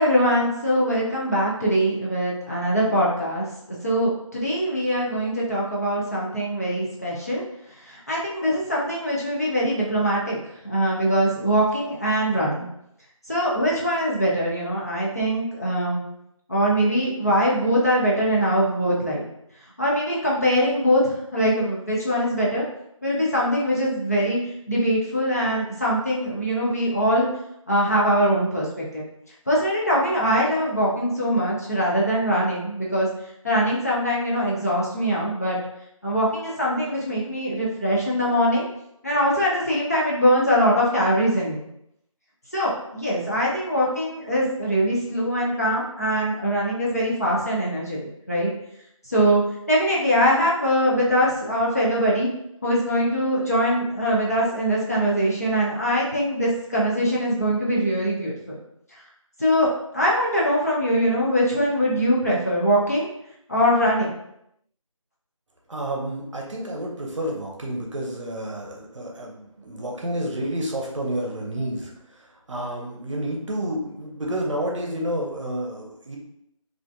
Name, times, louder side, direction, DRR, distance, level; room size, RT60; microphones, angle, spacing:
voice 1, 0.0-3.5 3.8-7.4 7.8-10.4 10.6-12.7 13.3-16.0 16.5-19.2 19.8-22.7 23.0-27.3 27.7-29.0 29.5-33.1 33.4-35.6 36.0-38.6 39.0-41.6 42.5-48.5 49.1-49.4 49.7-52.3 52.6-58.6 59.4-63.1 63.5-64.1, equal, 30° left, -6 dB, 0.5 m, -22 dB
voice 2, 65.7-72.2 72.5-76.2, right 1 dB, 60° right, -1 dB, 0.7 m, -30 dB
2.5 x 2.3 x 2.2 m, 0.78 s
figure-of-eight pair, 165°, 18 cm